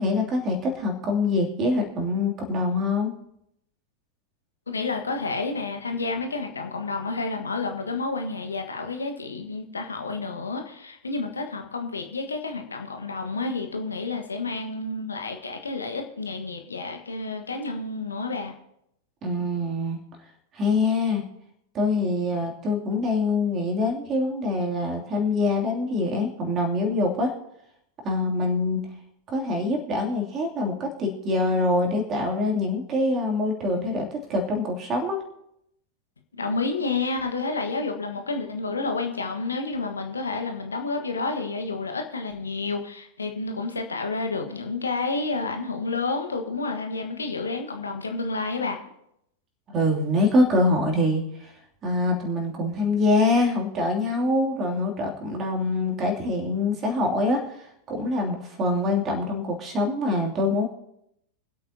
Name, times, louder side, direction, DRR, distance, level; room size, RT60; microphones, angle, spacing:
voice 1, 0.0-3.1 19.2-20.0 20.5-21.2 21.7-27.3 28.0-28.8 29.3-35.2 49.7-51.5 51.8-60.7, left 2 dB, 30° right, 0 dB, 2.9 m, -24 dB
voice 2, 4.7-18.5 36.4-48.8, left 3 dB, 75° left, 4 dB, 1.4 m, -30 dB
25.0 x 8.5 x 2.9 m, 0.76 s
figure-of-eight pair, 90°, 0 cm